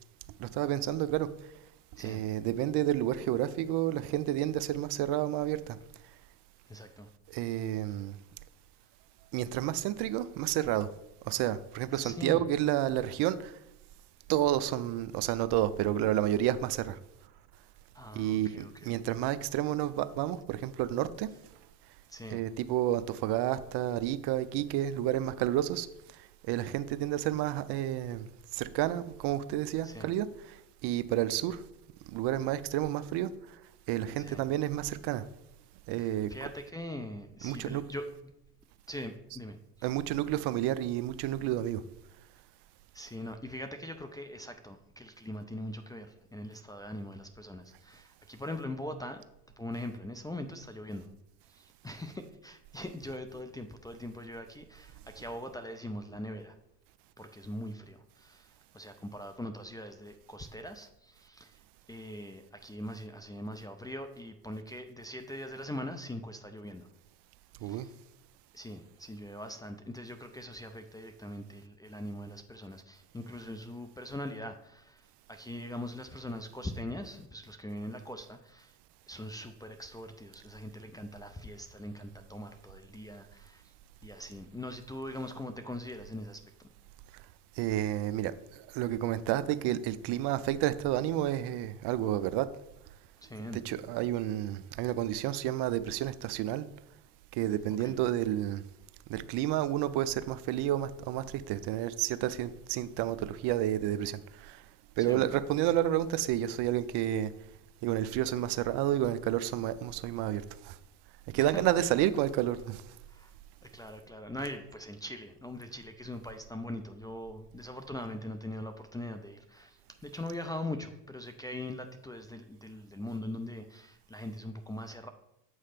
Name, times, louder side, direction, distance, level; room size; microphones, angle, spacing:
voice 1, 0.4-1.3 1.9-5.8 7.3-8.2 9.3-10.9 11.2-13.6 14.3-17.0 18.1-21.3 22.3-25.9 26.1-28.3 28.5-31.6 32.1-33.6 33.9-35.2 35.9-36.5 37.4-37.8 39.3-39.4 39.8-41.8 67.6-67.9 87.6-92.5 93.4-96.7 97.3-98.6 99.1-104.6 105.0-107.3 107.8-110.8 111.3-112.9 114.4-114.5, right 13 dB, 55° right, 0.5 m, -30 dB
voice 2, 6.7-7.1 11.9-12.4 17.9-18.9 22.1-22.4 29.8-30.1 34.2-34.4 36.0-38.3 38.9-39.9 42.9-49.2 49.6-51.1 51.5-56.6 57.2-61.6 61.9-66.9 67.6-67.9 68.5-78.7 79.1-83.7 84.0-86.4 93.2-93.7 97.8-98.0 105.1-105.2 111.4-111.9 113.1-113.3 113.6-125.1, left 1 dB, 10° left, 0.4 m, -42 dB
7.5 x 3.2 x 5.8 m
supercardioid pair, 80°, 49 cm